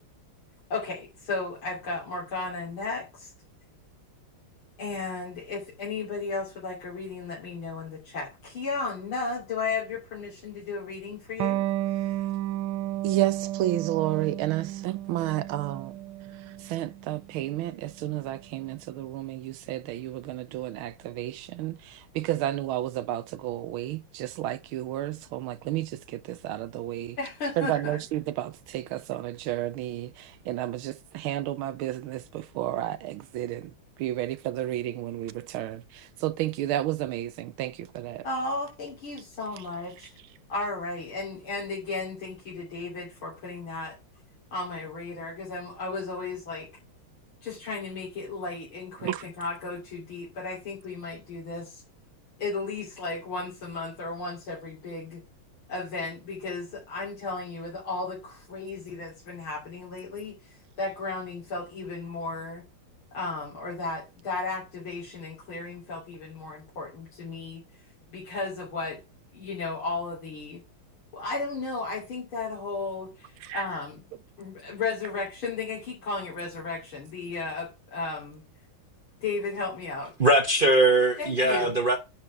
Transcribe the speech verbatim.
Okay, so I've got Morgana next. And if anybody else would like a reading, let me know in the chat. Kiana, do I have your permission to do a reading for you? Yes, please, Lori. And I sent my um sent the payment as soon as I came into the room, and you said that you were gonna do an activation because I knew I was about to go away, just like you were. So I'm like, let me just get this out of the way because I know she's about to take us on a journey, and I'm gonna just handle my business before I exit and be ready for the reading when we return. So thank you. That was amazing. Thank you for that. Oh, thank you so much. All right. And and again, thank you to David for putting that on my radar, because I'm I was always like just trying to make it light and quick and not go too deep. But I think we might do this at least like once a month or once every big event, because I'm telling you, with all the crazy that's been happening lately, that grounding felt even more um, or that that activation and clearing felt even more important to me because of what, you know, all of the, I don't know, I think that whole um, resurrection thing, I keep calling it resurrection, the, uh, um, David, help me out. Rapture, Thank yeah, you. the rap.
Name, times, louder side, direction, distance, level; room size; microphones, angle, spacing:
voice 1, 0.7-3.3 4.8-12.2 27.2-28.0 38.2-40.2 40.5-43.9 44.5-46.7 47.4-51.8 52.4-55.2 55.7-62.6 63.1-67.6 68.1-69.0 69.3-70.6 71.1-74.0 74.4-78.4 79.2-80.1 81.2-81.7, left 3 dB, 75° left, 3.9 m, -34 dB
Electric guitar, 11.4-18.5, right 14 dB, 70° right, 1.5 m, -33 dB
voice 2, 13.0-15.9 16.6-27.2 27.6-33.7 34.0-38.3 49.0-49.2 73.4-73.6, right 14 dB, 90° right, 1.5 m, -31 dB
voice 3, 80.2-82.0, right 2 dB, 35° right, 0.9 m, -21 dB
10.0 x 4.4 x 4.7 m
omnidirectional pair, 2.3 m